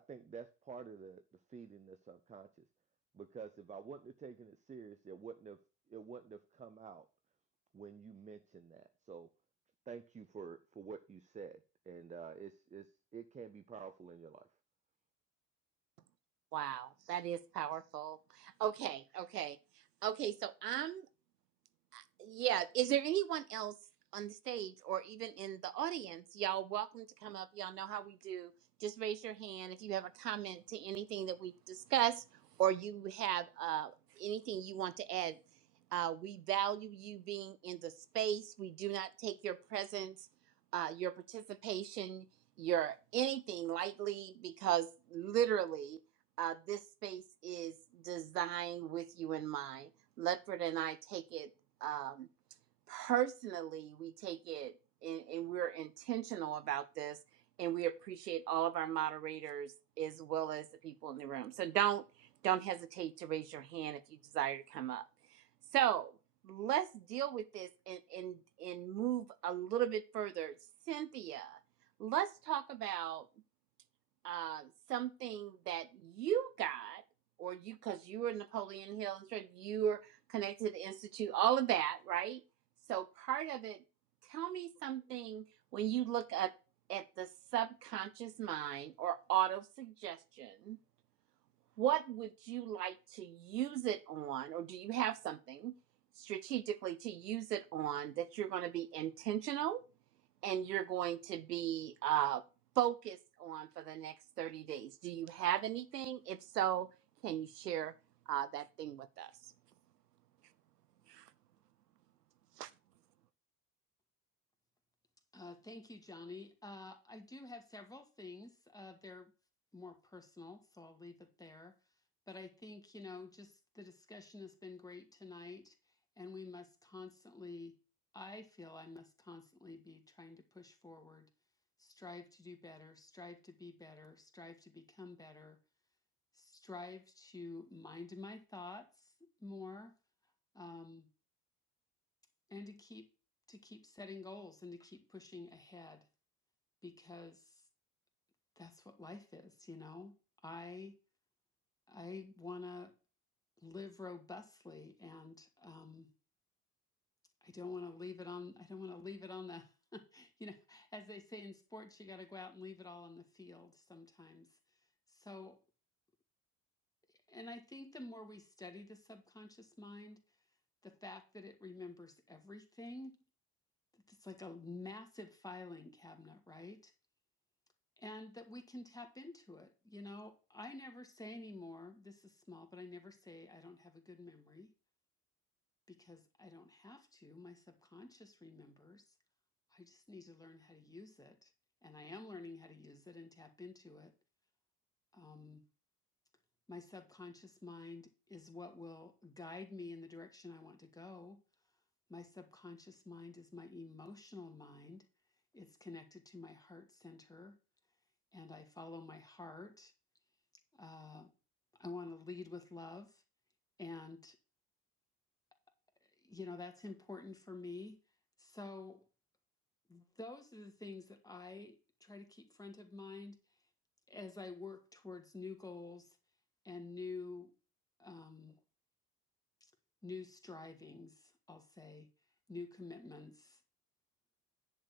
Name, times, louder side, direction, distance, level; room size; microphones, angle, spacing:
voice 1, 0.0-2.6 3.1-5.6 5.9-7.1 7.7-9.3 9.9-14.5, right 6 dB, 15° right, 0.6 m, -50 dB
voice 2, 16.5-19.6 20.0-21.1 21.9-23.8 24.1-28.5 28.8-32.2 32.6-35.4 35.9-40.2 40.7-42.3 42.6-46.0 46.4-49.9 50.2-51.5 51.8-52.3 52.9-54.7 55.0-57.2 57.6-65.0 65.3-65.4 65.7-66.1 66.4-70.6 70.9-71.6 72.0-73.3 74.2-77.0 77.4-82.4 82.9-83.8 84.3-85.5 85.7-86.5 86.9-90.8 91.8-95.7 96.2-99.8 100.4-102.4 102.8-106.9 107.2-107.9 108.3-109.3 111.1-111.3 112.6-112.7, right 11 dB, 80° right, 0.6 m, -37 dB
voice 3, 115.3-119.3 119.7-121.8 122.3-125.7 126.2-127.7 128.1-131.3 131.8-135.6 136.3-139.1 139.4-139.9 140.5-141.1 142.5-143.1 143.5-146.1 146.8-147.6 148.6-150.2 150.4-151.0 151.9-152.9 153.6-156.1 157.4-164.6 165.1-165.6 167.3-170.2 170.8-173.2 173.9-176.9 178.0-184.7 185.9-189.1 189.7-191.5 191.8-194.1 195.1-195.6 196.7-201.4 202.1-205.1 205.5-207.6 208.3-209.9 210.7-211.3 211.8-213.2 213.8-214.4 216.2-218.0 218.4-219.1 219.9-223.4 224.1-226.2 226.6-227.5 228.0-228.6 229.6-229.7 230.0-232.1 232.5-233.6, left 3 dB, 10° left, 2.0 m, -50 dB
10.5 x 4.3 x 6.5 m
figure-of-eight pair, 55°, 47 cm